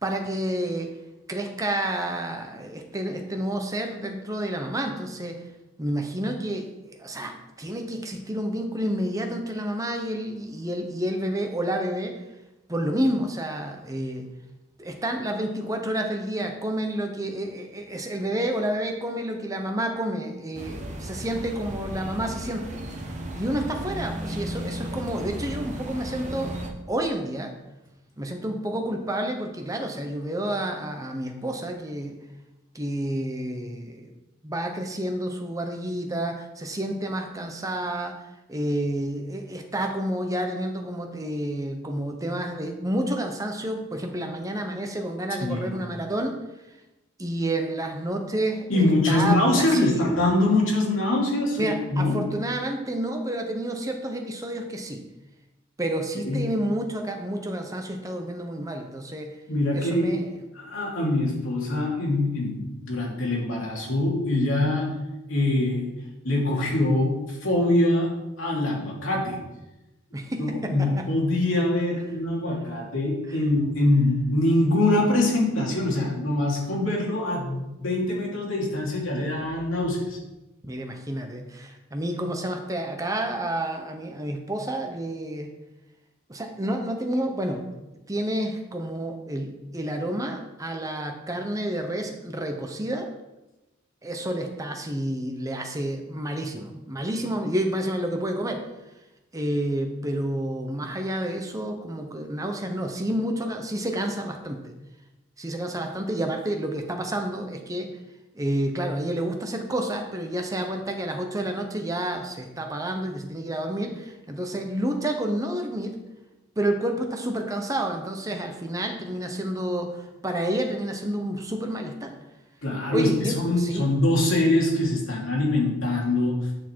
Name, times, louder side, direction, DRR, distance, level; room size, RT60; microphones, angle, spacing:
voice 1, 0.0-0.9 1.3-5.4 5.8-12.2 12.7-14.3 14.8-22.8 23.3-26.6 26.9-27.5 28.2-32.2 32.7-34.1 34.4-38.2 38.5-46.4 47.2-50.1 51.6-55.0 55.8-59.3 59.7-60.3 64.6-64.8 70.1-71.1 80.6-85.5 86.3-87.6 88.1-93.1 94.0-98.6 99.3-104.7 105.4-107.9 108.3-116.0 116.6-122.1 122.9-123.9, right 1 dB, 15° right, 4 dB, 0.9 m, -29 dB
sound 1, 20.5-26.7, right 1 dB, 35° right, 1.2 m, -35 dB
voice 2, 45.4-45.8 48.7-52.3 56.2-56.5 59.5-60.1 60.6-64.8 65.3-65.9 66.2-69.4 70.4-80.2 122.6-126.5, left 1 dB, 80° left, -2 dB, 2.7 m, -24 dB
9.5 x 6.6 x 4.6 m, 1.0 s
head